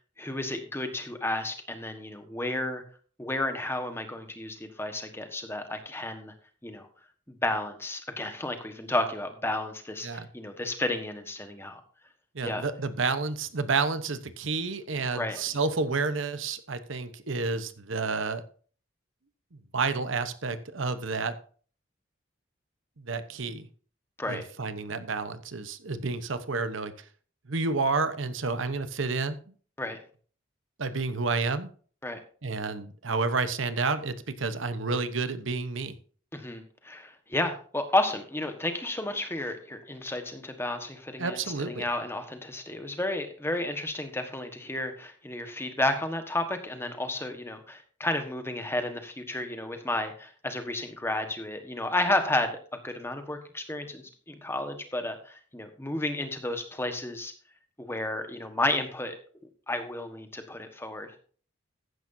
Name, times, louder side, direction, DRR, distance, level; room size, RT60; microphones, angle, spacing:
voice 1, 0.2-2.8 3.2-6.3 6.6-6.9 7.3-11.8 12.4-12.6 15.1-15.4 24.2-24.4 29.8-30.0 32.0-32.2 36.3-52.5 52.8-57.3 57.8-59.2 59.7-61.1, left 1 dB, 10° left, 6 dB, 1.3 m, -32 dB
voice 2, 12.3-18.4 19.5-21.4 23.0-23.7 24.2-26.9 27.5-29.4 30.8-31.7 32.4-36.0 41.2-41.9, right 4 dB, 75° right, 11 dB, 1.0 m, -30 dB
14.5 x 10.5 x 2.7 m, 0.42 s
head